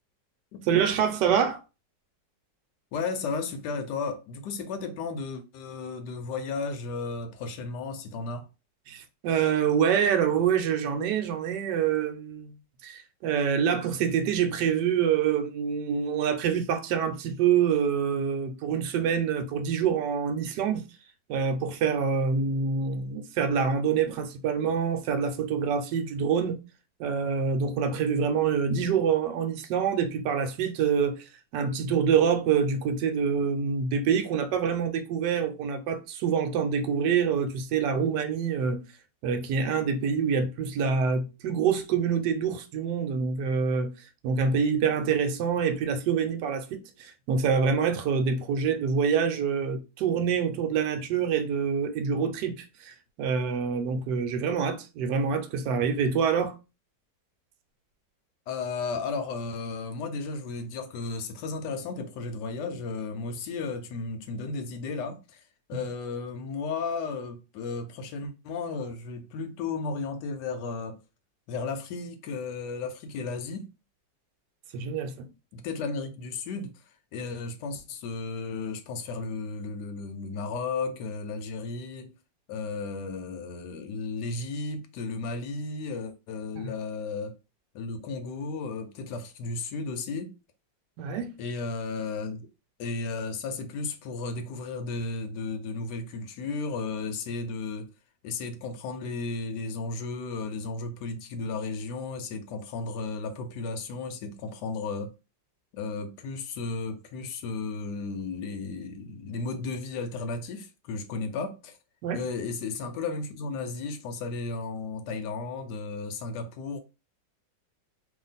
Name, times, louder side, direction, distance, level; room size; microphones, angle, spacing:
voice 1, 0.7-1.6 8.9-12.5 12.8-20.9 21.3-26.6 27.0-31.2 31.5-38.8 39.2-43.9 44.2-56.5 74.7-75.3 86.6-86.7 91.0-91.3 112.0-112.2, right 6 dB, 75° right, 1.2 m, -26 dB
voice 2, 2.9-8.5 58.5-71.0 71.5-73.7 75.5-82.1 82.5-87.3 87.7-90.3 91.4-92.5 92.8-97.9 98.2-105.1 105.7-111.8 112.1-116.8, left 4 dB, 75° left, 1.2 m, -34 dB
2.9 x 2.5 x 3.9 m
omnidirectional pair, 2.0 m